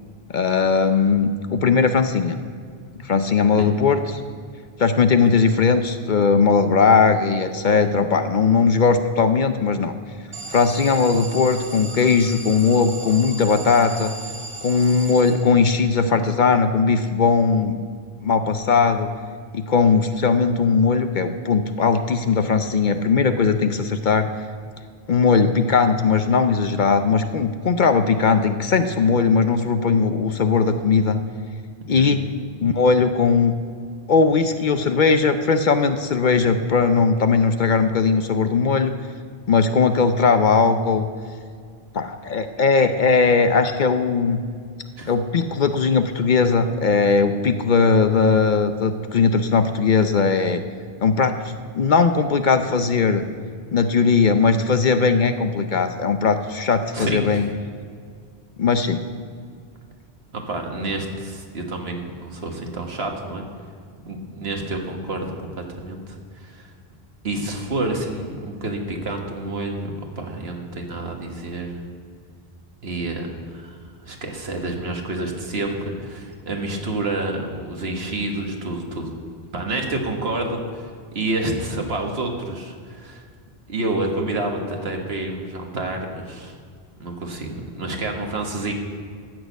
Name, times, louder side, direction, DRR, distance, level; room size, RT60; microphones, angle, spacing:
voice 1, 0.3-2.4 3.0-4.2 4.8-9.9 10.5-14.1 14.6-17.8 18.2-19.1 19.5-24.3 25.1-31.2 31.9-32.2 32.6-33.5 34.1-38.9 39.5-41.1 41.9-44.4 45.1-50.6 51.0-51.4 51.7-53.3 53.7-57.5 58.6-59.0, left 5 dB, 55° left, 9 dB, 0.7 m, -19 dB
Alarm, 10.3-15.9, right 3 dB, 35° right, 0.7 m, -36 dB
voice 2, 56.9-57.5 60.3-63.4 64.1-66.7 67.2-71.8 72.8-79.1 79.5-83.2 83.7-86.6 87.0-88.7, right 2 dB, 75° right, 2 dB, 1.8 m, -29 dB
14.5 x 6.5 x 8.0 m, 2.1 s
omnidirectional pair, 1.1 m